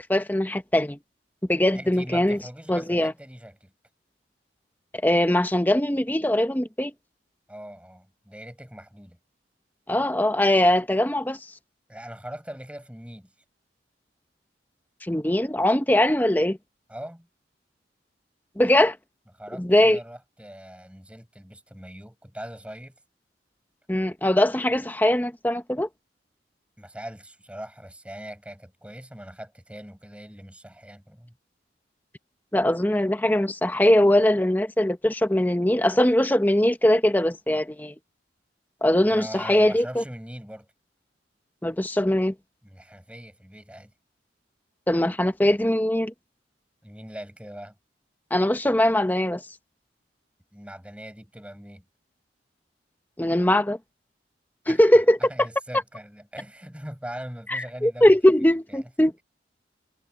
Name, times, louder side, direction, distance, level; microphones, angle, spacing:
voice 1, 0.1-1.0 1.5-2.4 2.7-3.1 5.0-6.9 9.9-11.4 15.0-16.6 18.6-19.0 19.6-20.0 23.9-25.9 32.5-37.9 38.8-40.0 41.6-42.3 44.9-46.1 48.3-49.4 53.2-53.8 54.7-55.2 57.5-59.1, left 1 dB, 10° left, 0.9 m, -21 dB
voice 2, 1.7-3.7 7.5-9.2 11.9-13.3 16.9-17.3 19.4-23.0 26.8-31.4 39.0-40.7 42.6-43.9 46.8-47.7 50.5-51.8 54.7-54.8 55.2-59.1, equal, 5° right, 5.3 m, -41 dB
head